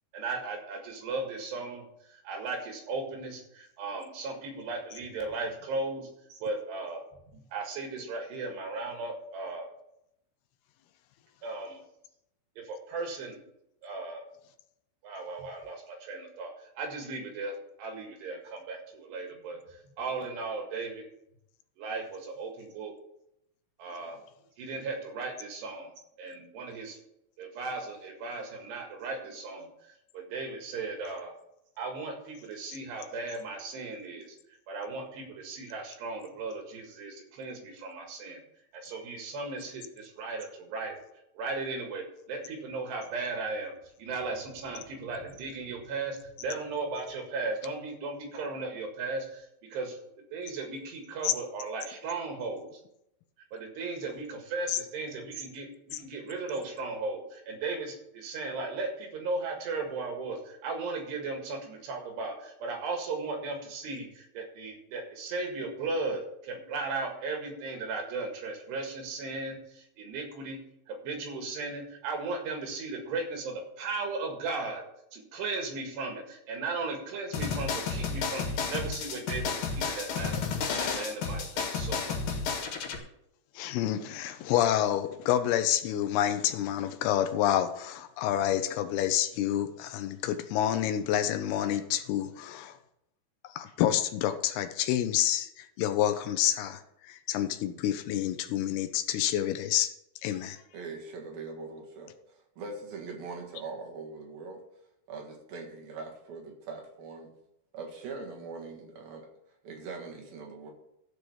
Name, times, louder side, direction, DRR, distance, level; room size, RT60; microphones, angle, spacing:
voice 1, 0.1-9.7 11.4-11.8 12.6-13.4 13.8-14.2 15.0-21.1 21.8-22.9 23.8-24.2 24.6-25.9 26.2-27.0 27.4-31.3 31.8-34.4 34.7-38.4 38.7-41.0 41.4-50.0 50.3-52.7 53.5-70.6 70.9-74.8 75.1-80.4 80.7-82.2, right 3 dB, 85° right, 3 dB, 4.0 m, -36 dB
sound 1, 77.3-83.0, left 5 dB, 65° left, 3.1 m, -32 dB
voice 2, 83.6-92.7 93.6-96.8 97.1-99.9 100.2-100.6, left 11 dB, 80° left, 10 dB, 2.6 m, -28 dB
voice 3, 100.7-104.6 105.1-107.3 107.7-109.3 109.6-110.7, right 4 dB, 65° right, 2 dB, 3.4 m, -42 dB
13.5 x 4.7 x 7.0 m, 0.80 s
omnidirectional pair, 4.7 m